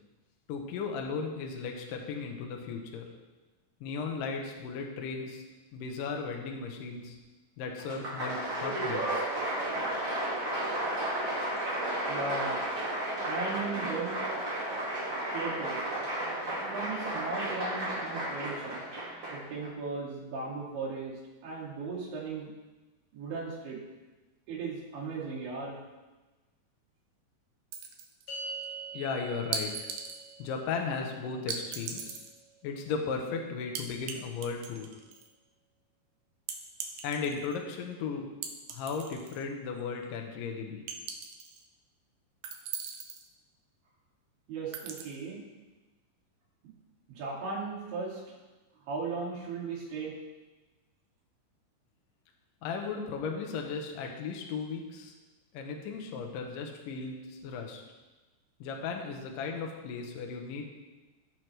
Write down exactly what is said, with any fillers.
Tokyo alone is like stepping into the future. Neon lights, bullet trains, bizarre vending machines that serve hot, hot meals. Yeah, and then Kyoto, one small town in tradition, with temples, bamboo forest, and those stunning wooden street. It is amazing, yaar. Yeah, you're right. Japan has both extremes. It's the perfect way to begin a world tour and introduction to how different the world can really be. Yes, okay. Japan first. How long should we stay? I would probably suggest at least two weeks. Anything shorter just feels rushed. Japan is the kind of place where you need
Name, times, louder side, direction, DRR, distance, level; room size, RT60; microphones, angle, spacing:
voice 1, 0.5-3.1 3.8-5.4 5.7-7.2 7.6-9.3 28.9-29.9 30.4-32.2 32.6-34.9 37.0-38.3 38.7-40.9 52.6-55.1 55.5-57.8 58.6-60.6, left 5 dB, 90° left, 2 dB, 1.9 m, -36 dB
Applause, 7.8-19.7, right 1 dB, 35° right, 1.7 m, -33 dB
voice 2, 12.1-12.6 13.2-14.2 15.3-15.8 16.7-18.8 19.3-21.1 21.4-22.5 23.1-23.8 24.5-25.8 44.5-45.4 47.1-48.2 48.9-50.1, right 4 dB, 70° right, -6 dB, 4.7 m, -37 dB
sound 1, 27.7-28.3 29.5-30.2 31.5-32.3 33.7-34.1 34.4-35.3 36.5-37.6 38.4-39.4 39.8-39.9 40.9-41.6 42.4-43.3 44.7-45.0, right 6 dB, 90° right, 2.1 m, -38 dB
sound 2, 28.3-34.8, right 3 dB, 60° left, 2.5 m, -47 dB
16.5 x 6.1 x 3.3 m, 1.2 s
omnidirectional pair, 5.5 m